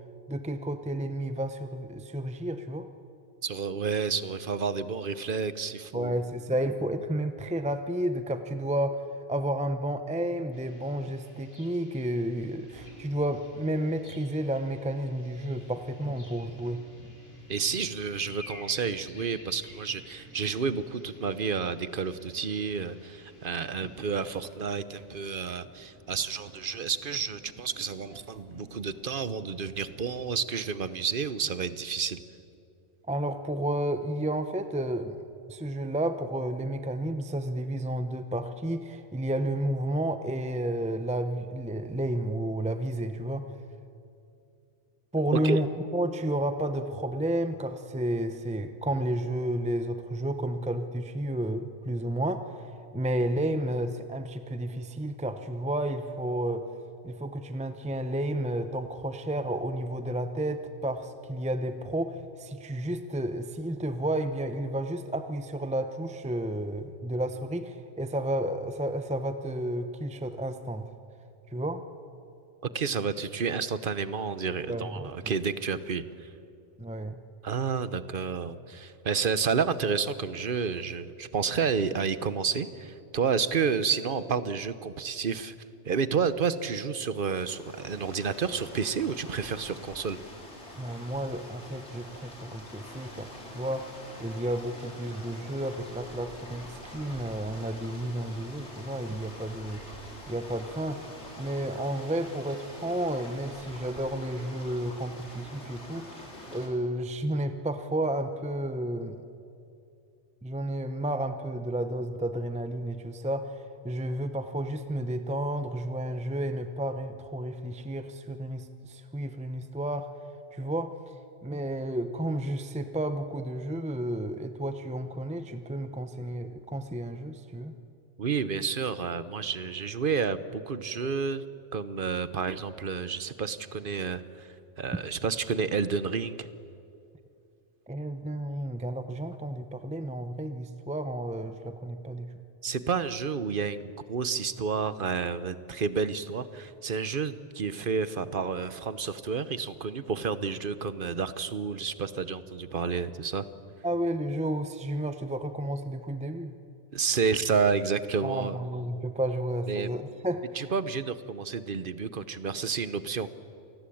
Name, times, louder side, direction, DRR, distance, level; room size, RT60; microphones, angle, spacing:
voice 1, 0.3-2.9 5.9-16.8 33.1-35.2 35.5-43.5 45.1-45.7 45.9-56.7 57.0-70.9 71.5-71.8 74.7-75.3 76.8-77.2 90.8-100.0 100.3-101.0 101.4-106.2 106.5-109.2 110.4-120.1 120.5-120.9 121.4-127.7 137.9-142.3 153.8-156.5 158.2-160.7, right 1 dB, 5° right, 9 dB, 0.8 m, -31 dB
voice 2, 3.4-6.2 17.5-32.2 45.3-45.6 72.6-76.3 77.4-85.5 85.8-90.2 128.2-131.4 131.7-136.5 142.6-153.4 156.9-158.6 159.7-159.9 160.5-163.3, right 6 dB, 50° right, 14 dB, 1.1 m, -30 dB
sound 1, 10.5-24.5, left 1 dB, 45° left, 3.9 m, -54 dB
sound 2, 12.7-30.4, equal, 25° right, 4.1 m, -54 dB
Midnight summer rain, 87.1-106.7, left 1 dB, 70° left, 4.4 m, -45 dB
27.5 x 19.5 x 8.7 m, 2.6 s
omnidirectional pair, 1.2 m